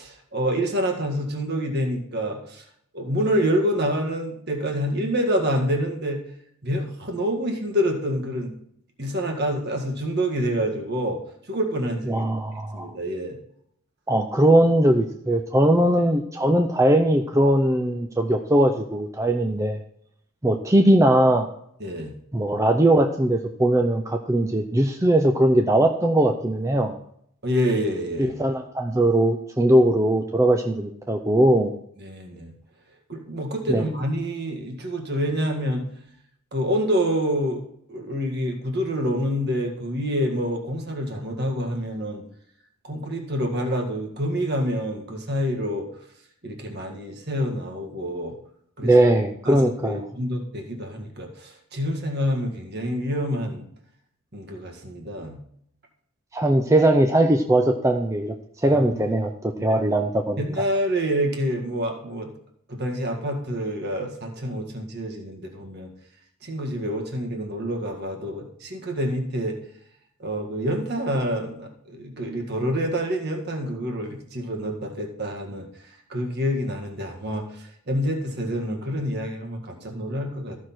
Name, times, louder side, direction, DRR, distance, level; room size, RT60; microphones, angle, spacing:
voice 1, 0.0-2.6 2.9-6.2 6.6-8.5 9.0-11.2 11.5-12.2 12.7-13.4 21.8-22.1 27.4-28.3 32.0-32.5 33.1-35.8 36.5-37.6 37.9-42.2 42.8-45.9 46.4-48.4 48.8-48.9 49.4-49.6 49.8-53.6 54.3-55.4 58.7-59.1 59.7-59.8 60.4-62.3 62.7-65.9 66.4-69.6 70.2-75.7 76.1-80.6, equal, 50° right, 2 dB, 1.8 m, -27 dB
voice 2, 12.1-12.9 14.1-19.8 20.4-21.5 22.3-27.0 28.2-31.7 33.7-33.8 48.8-50.0 56.3-58.3 58.6-59.3 59.6-60.4, right 1 dB, 15° right, 5 dB, 0.5 m, -20 dB
14.5 x 6.3 x 4.4 m, 0.70 s
head